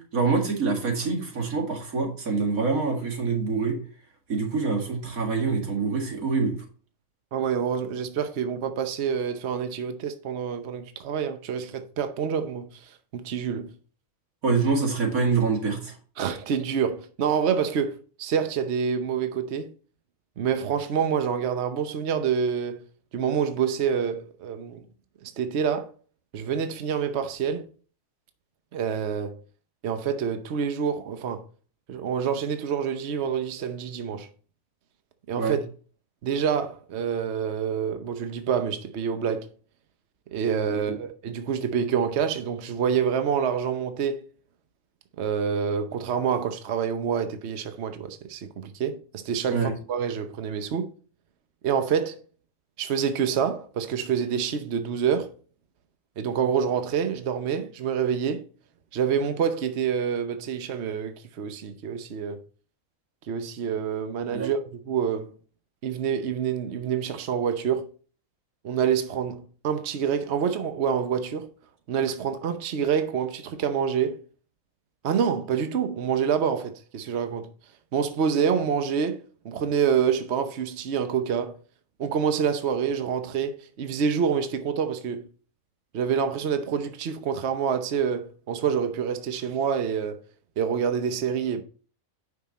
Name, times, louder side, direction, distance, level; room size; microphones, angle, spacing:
voice 1, 0.0-3.8 4.3-6.6 14.4-15.9 35.4-35.6 40.7-40.8 49.5-49.7 64.3-64.5, right 4 dB, 85° right, 2.4 m, -25 dB
voice 2, 7.3-13.7 16.2-19.7 20.4-22.8 23.1-24.9 25.2-25.9 26.3-27.7 28.7-29.4 29.8-31.5 31.9-34.3 35.3-35.6 36.2-39.5 40.3-44.2 45.2-50.9 51.6-52.2 52.8-55.3 56.2-58.4 58.9-62.4 63.2-65.3 65.8-67.9 68.6-71.5 71.9-74.2 75.0-77.5 77.9-81.6 82.0-85.3 85.9-90.2 90.6-91.6, right 7 dB, 55° right, 1.0 m, -27 dB
9.1 x 5.9 x 4.1 m
omnidirectional pair, 1.4 m